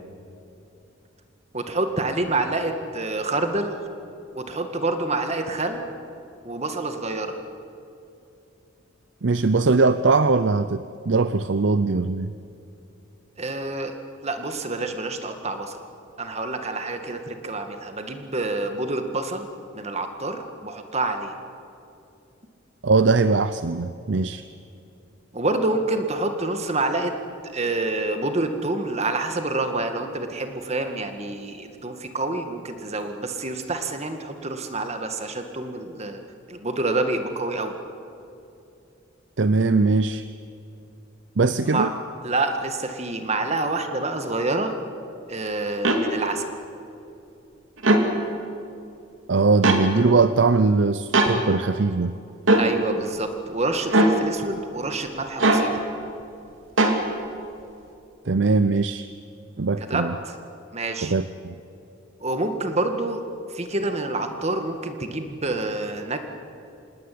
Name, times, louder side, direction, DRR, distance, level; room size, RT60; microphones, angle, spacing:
voice 1, 1.5-3.8 4.3-5.9 6.4-7.4 13.4-13.9 14.2-15.8 16.2-19.5 19.7-21.3 25.3-27.2 27.5-36.2 36.5-37.8 41.6-41.9 42.2-44.8 45.3-46.5 52.5-55.7 59.8-60.4 60.7-61.1 62.2-63.2 63.5-66.2, right 2 dB, 35° right, 6 dB, 2.0 m, -27 dB
voice 2, 9.2-12.3 22.8-24.4 39.4-40.2 41.4-41.9 49.3-52.1 58.3-59.1 59.6-60.2 61.0-61.5, right 3 dB, 65° right, 13 dB, 0.6 m, -21 dB
sound 1, 45.8-46.0 47.8-48.1 49.6-49.8 51.1-51.3 52.5-52.7 53.9-54.2 55.4-55.7 56.8-57.0, right 2 dB, 80° right, 2.9 m, -18 dB
26.5 x 19.0 x 9.5 m, 2.6 s
head